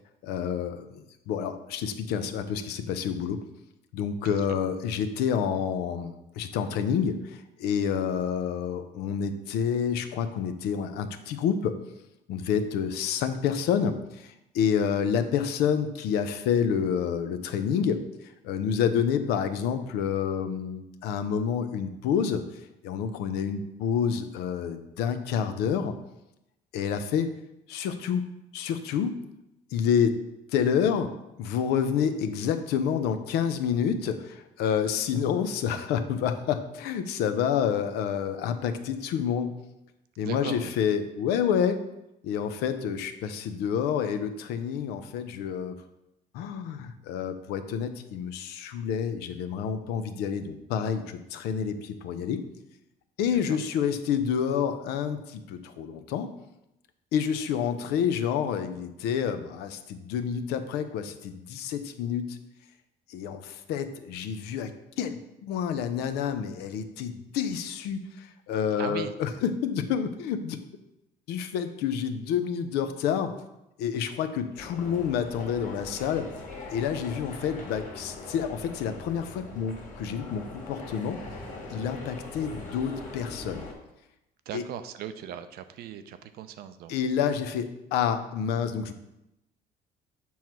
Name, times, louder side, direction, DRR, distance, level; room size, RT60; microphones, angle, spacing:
voice 1, 0.2-3.4 3.9-11.7 12.3-18.0 18.4-22.4 22.8-25.9 26.7-27.3 27.7-28.2 28.5-29.2 29.7-30.2 30.5-31.1 31.4-39.5 40.2-41.8 42.2-45.7 46.3-52.4 53.2-56.3 57.1-62.4 63.1-70.6 71.3-73.3 73.8-76.3 76.7-81.2 81.7-83.6 84.5-84.6 86.9-88.9, left 7 dB, 85° left, 9 dB, 0.6 m, -28 dB
voice 2, 4.0-4.4 40.2-40.7 53.3-53.6 68.8-69.1 84.5-87.0, right 10 dB, 75° right, 10 dB, 0.6 m, -39 dB
sound 1, 74.6-83.7, left 2 dB, 50° left, 1.7 m, -41 dB
7.1 x 3.1 x 5.9 m, 0.89 s
cardioid pair, 95°, 16 cm